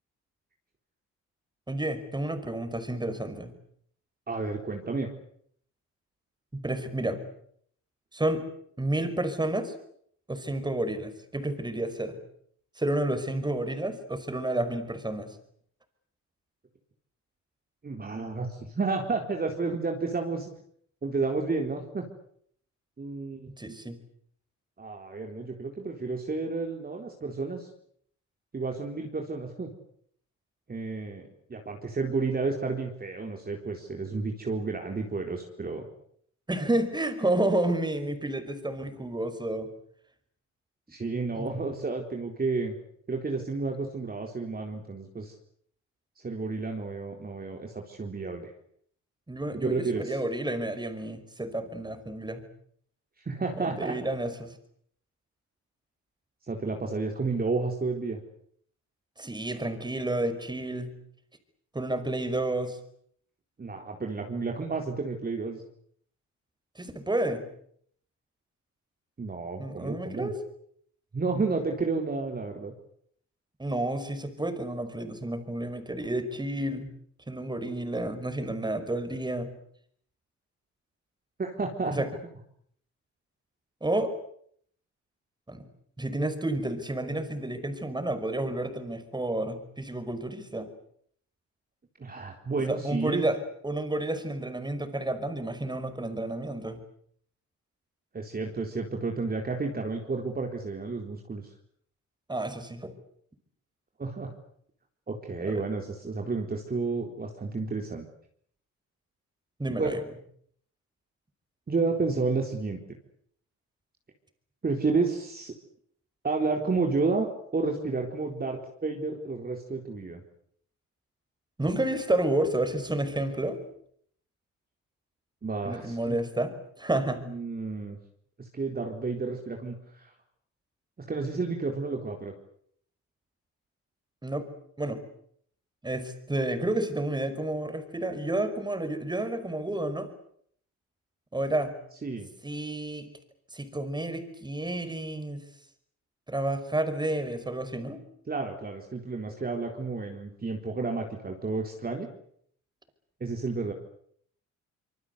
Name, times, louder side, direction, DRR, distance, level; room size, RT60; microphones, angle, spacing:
voice 1, 1.7-3.5 6.5-7.2 8.1-8.5 8.8-9.7 10.3-12.2 12.8-15.4 23.5-24.0 36.5-39.7 41.4-41.7 49.3-52.4 53.6-54.5 59.2-60.9 61.7-62.8 66.8-67.4 69.6-70.4 73.6-76.9 77.3-79.5 81.9-82.1 83.8-84.1 85.5-85.7 86.0-90.7 92.7-93.4 93.6-96.8 102.3-102.9 105.4-105.6 109.6-110.0 121.6-123.6 125.7-127.2 134.2-134.5 134.8-135.0 135.8-140.1 141.3-141.7 142.4-143.1 143.5-145.4 146.3-148.0, right 1 dB, 15° right, 10 dB, 5.5 m, -30 dB
voice 2, 4.3-5.1 17.8-20.5 21.0-22.1 23.0-23.8 24.8-27.7 28.5-29.7 30.7-35.9 40.9-42.8 43.1-45.3 46.2-48.5 49.5-50.0 53.3-53.9 56.5-58.2 63.6-65.6 69.2-70.3 71.1-72.7 81.4-82.0 92.0-93.3 98.1-101.5 104.0-104.3 105.1-108.0 109.8-110.0 111.7-112.8 114.6-115.5 116.2-120.2 125.4-126.2 127.3-128.0 128.4-130.1 131.1-132.3 142.0-142.3 148.3-152.1 153.2-153.7, right 4 dB, 30° right, 2 dB, 4.1 m, -31 dB
26.0 x 23.5 x 8.3 m, 0.66 s
cardioid pair, 90°, 30 cm